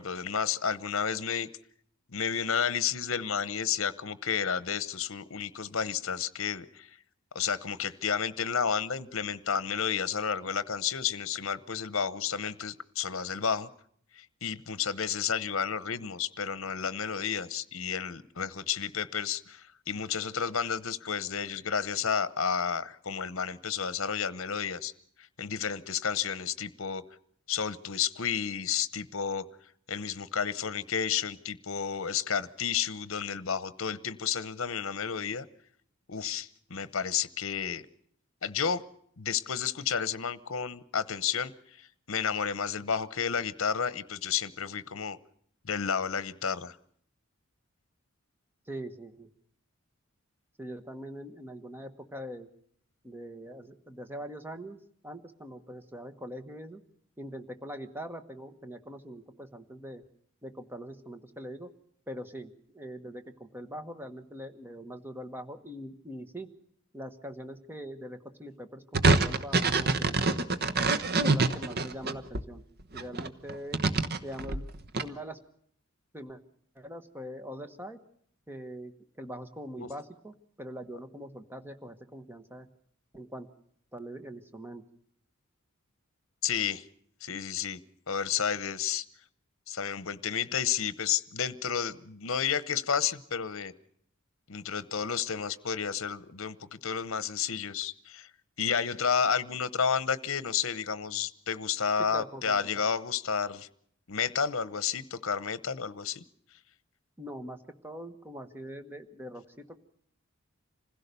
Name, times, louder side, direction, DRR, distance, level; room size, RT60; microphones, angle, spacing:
voice 1, 0.0-1.5 2.1-7.0 7.3-13.7 14.2-24.9 25.2-27.0 27.5-29.4 29.9-35.5 36.1-37.8 38.4-38.8 39.2-45.2 45.7-46.7 79.8-79.9 86.4-86.8 87.2-87.8 88.1-89.0 89.7-93.7 94.5-96.6 96.8-98.3 98.6-103.7 104.1-106.2, left 7 dB, 70° left, 16 dB, 0.9 m, -31 dB
voice 2, 48.7-49.3 50.6-52.5 53.0-54.8 55.0-56.8 57.2-60.0 60.4-61.7 62.1-66.5 66.9-70.2 71.2-72.6 72.9-73.8 74.2-74.7 75.0-75.4 76.1-76.4 76.7-78.0 78.5-82.7 83.1-83.5 83.9-84.8 102.1-102.6 107.2-107.6 107.8-109.8, equal, 10° right, 9 dB, 1.4 m, -42 dB
sound 1, 68.9-72.4 72.9-75.0, right 3 dB, 50° right, 1.1 m, -26 dB
26.5 x 16.5 x 6.9 m, 0.66 s
head